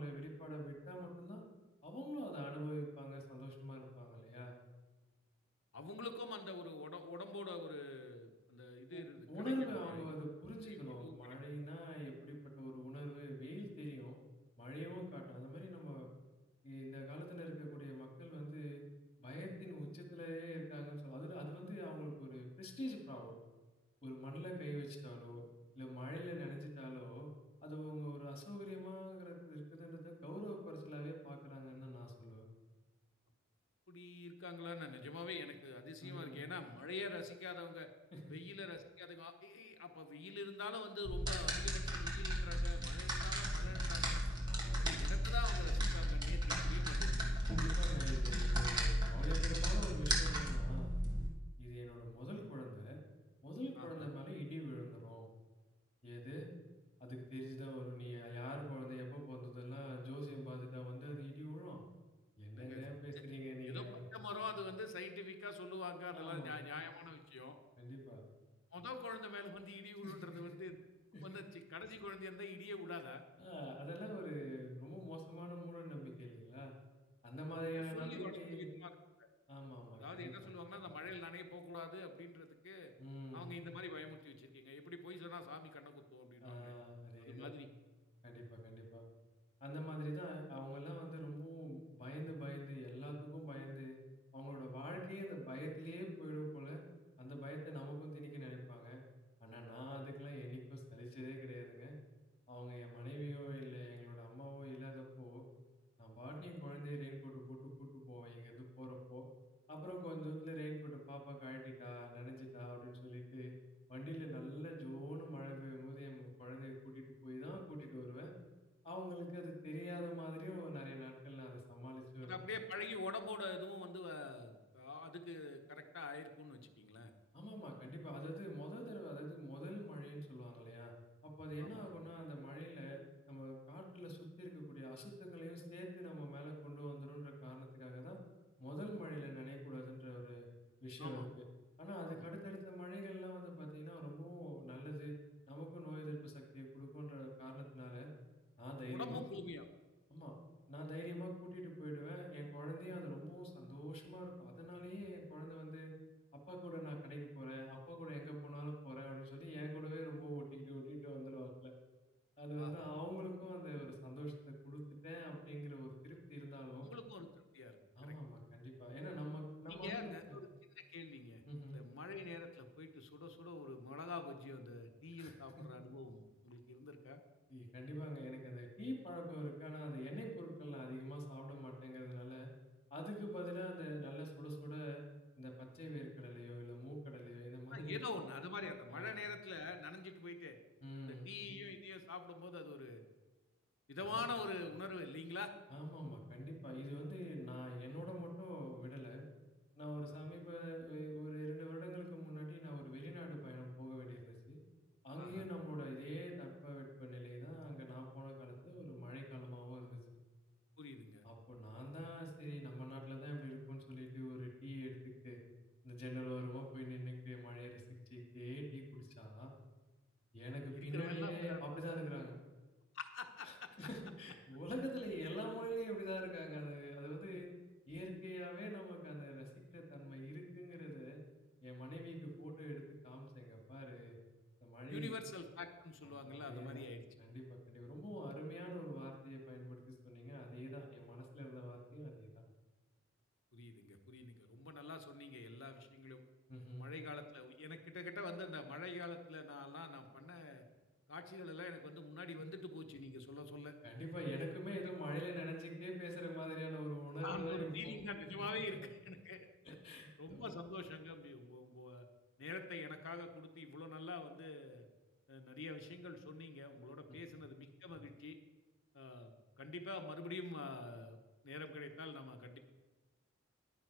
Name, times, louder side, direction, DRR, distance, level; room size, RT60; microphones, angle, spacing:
voice 1, 0.0-1.4 1.8-4.6 8.9-14.2 14.6-16.1 16.6-18.8 19.2-23.3 24.0-25.4 25.8-27.3 27.6-32.5 36.0-36.4 38.1-38.2 44.4-45.0 47.4-50.9 51.6-53.0 53.4-55.3 56.0-56.5 57.0-61.8 62.4-64.1 66.1-66.6 67.8-68.2 70.0-70.4 71.1-71.2 73.4-76.7 77.2-78.7 79.5-80.5 83.0-83.6 86.4-87.5 88.2-89.0 89.6-94.0 94.3-96.8 97.2-99.0 99.4-102.0 102.5-105.5 106.0-109.3 109.7-113.5 113.9-118.3 118.8-122.3 127.3-130.9 131.2-133.0 133.3-138.2 138.6-140.5 140.8-141.3 141.8-145.1 145.5-148.1 148.6-149.2 150.1-150.3 150.7-155.9 156.3-161.7 162.4-166.9 168.0-170.4 171.5-171.8 175.2-175.6 177.5-182.5 182.9-185.0 185.4-188.0 188.9-189.2 190.8-191.3 194.0-194.2 195.7-199.3 199.8-204.6 205.0-210.0 211.2-215.0 215.2-215.4 215.8-217.8 218.1-219.5 220.3-222.4 223.4-227.5 227.9-231.2 231.6-234.2 234.6-235.1 236.0-236.8 237.2-242.3 246.5-246.9 253.8-257.9 258.5-258.9 259.6-260.5 267.1-267.4, equal, 30° left, 2 dB, 2.0 m, -47 dB
voice 2, 5.7-10.1 11.0-11.2 33.9-37.9 38.3-44.2 44.8-47.4 53.8-54.1 62.5-62.9 63.7-63.9 64.1-67.6 68.7-70.8 71.2-73.2 77.7-78.9 79.2-79.3 79.9-82.9 83.3-86.8 87.2-87.7 122.2-127.1 131.6-132.0 141.0-141.2 142.1-142.3 148.9-149.6 162.6-162.9 166.8-167.3 167.5-168.1 169.7-170.5 170.9-171.4 171.7-177.2 187.7-190.6 191.0-193.0 193.9-195.5 205.2-205.4 210.8-211.2 220.7-221.6 222.9-223.5 234.9-237.0 243.5-246.2 246.8-250.6 251.1-253.7 257.2-259.5 260.2-262.1 262.4-264.8 265.3-268.4 268.9-271.2 271.4-272.6, left 3 dB, 65° left, 7 dB, 1.0 m, -47 dB
sound 1, 41.0-51.3, equal, 20° right, 1.4 m, -35 dB
10.5 x 9.2 x 4.8 m, 1.2 s
head